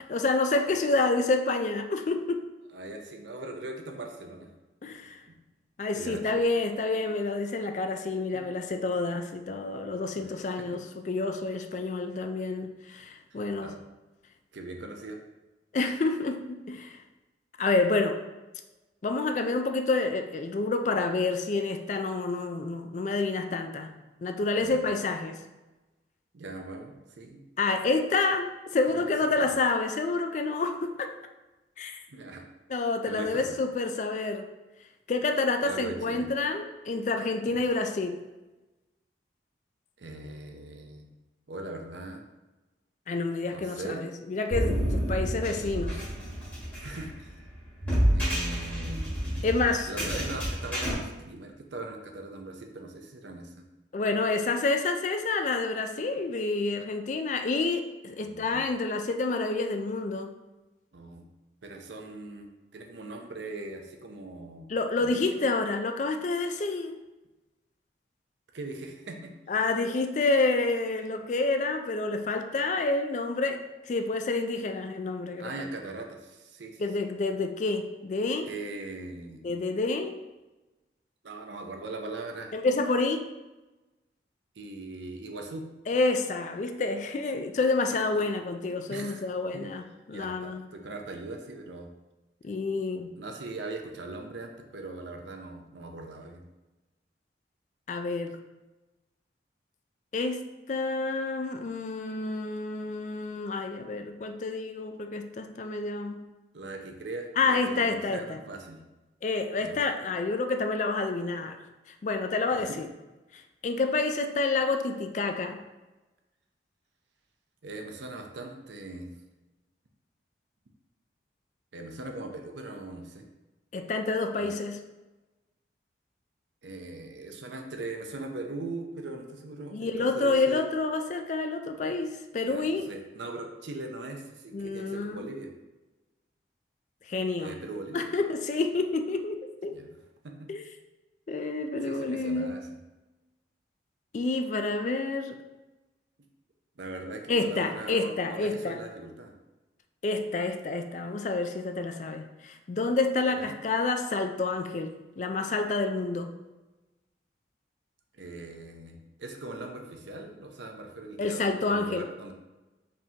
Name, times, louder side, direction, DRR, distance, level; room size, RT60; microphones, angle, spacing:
voice 1, 0.1-2.4 4.8-5.2 5.8-13.7 15.7-17.0 17.6-18.2 19.0-23.9 24.2-25.4 27.6-31.1 31.8-32.0 32.7-34.4 35.1-38.2 43.1-46.0 49.4-49.9 53.9-60.3 64.7-67.0 69.5-75.5 76.8-78.5 79.4-80.1 82.5-83.3 85.9-90.6 92.4-93.1 97.9-98.4 100.1-106.2 107.4-108.4 109.2-111.6 112.0-112.9 113.3-115.6 123.7-124.8 129.7-132.8 134.5-135.3 137.1-137.5 137.9-139.8 140.5-140.6 141.3-142.5 144.1-145.4 147.3-148.8 150.0-156.3 161.2-162.0, left 3 dB, 40° left, 6 dB, 0.3 m, -28 dB
voice 2, 2.7-4.5 5.3-5.4 5.9-6.2 8.3-8.4 10.2-10.7 13.6-13.8 14.5-15.2 24.6-24.8 26.3-27.4 28.9-29.5 32.1-32.5 33.1-33.6 35.6-36.3 37.5-37.6 40.0-41.1 41.5-42.2 43.5-44.0 46.8-47.4 48.1-49.3 49.9-53.7 58.2-58.7 60.9-61.3 61.6-65.4 68.5-69.3 75.3-76.8 78.4-79.4 81.2-82.6 84.6-85.7 87.9-88.2 88.9-89.2 89.5-89.7 90.1-91.9 93.0-96.4 106.5-108.8 109.6-109.8 112.5-112.8 117.6-119.1 121.7-123.3 124.3-124.5 126.6-130.6 132.4-135.5 137.4-138.1 139.7-139.9 140.2-140.5 141.8-142.7 146.8-149.4 153.4-153.6 158.1-162.3, right 2 dB, 75° right, 3 dB, 0.6 m, -40 dB
sound 1, 44.5-50.9, equal, 10° left, 1.4 m, -29 dB
4.9 x 3.5 x 2.8 m, 1.1 s
head